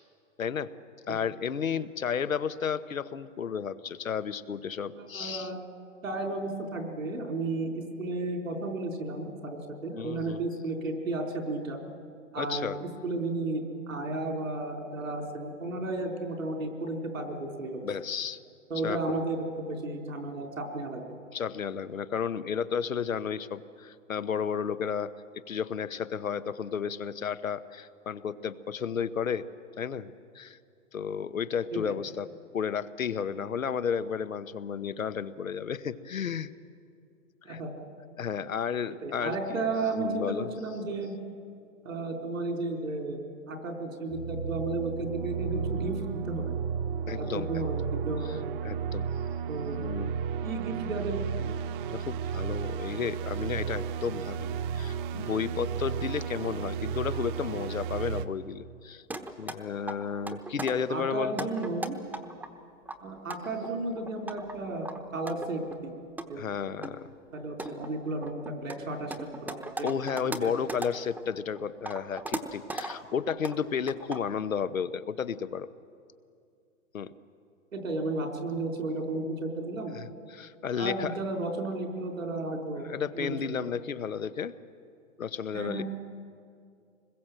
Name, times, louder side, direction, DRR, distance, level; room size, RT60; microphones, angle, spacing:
voice 1, 0.4-0.7 1.1-5.5 10.0-10.4 12.4-12.8 17.8-18.4 18.8-19.0 21.3-29.5 29.8-30.6 30.9-32.3 32.5-36.5 37.5-37.6 38.2-39.6 40.0-40.5 47.1-47.7 48.6-49.2 49.8-50.2 51.9-59.0 59.4-61.5 66.3-67.1 69.8-75.7 76.9-77.1 79.9-81.2 82.8-84.5 85.2-85.8, left 7 dB, 90° left, 14 dB, 1.1 m, -33 dB
voice 2, 5.0-5.6 6.0-11.8 12.3-17.8 18.7-21.2 31.7-31.9 37.4-37.8 39.0-41.1 41.8-43.2 43.5-46.0 46.3-46.5 47.1-48.4 49.5-49.8 50.4-51.5 60.9-62.0 63.0-65.9 66.3-66.5 67.3-69.9 70.4-70.5 77.7-80.0 80.7-82.9 83.1-83.7 85.5-85.8, right 2 dB, 85° right, 3 dB, 4.5 m, -33 dB
sound 1, 44.1-58.3, right 7 dB, 40° right, 1.2 m, -33 dB
sound 2, 59.1-59.6 59.9-60.7 61.2-62.5 62.9-64.5 64.8-65.8 66.2-66.3 66.8-67.0 67.4-71.2 71.6-73.0 73.3-73.6 73.9-74.3, right 2 dB, 5° right, 1.0 m, -37 dB
25.5 x 21.5 x 7.7 m, 2.4 s
hypercardioid pair, 125°, 39 cm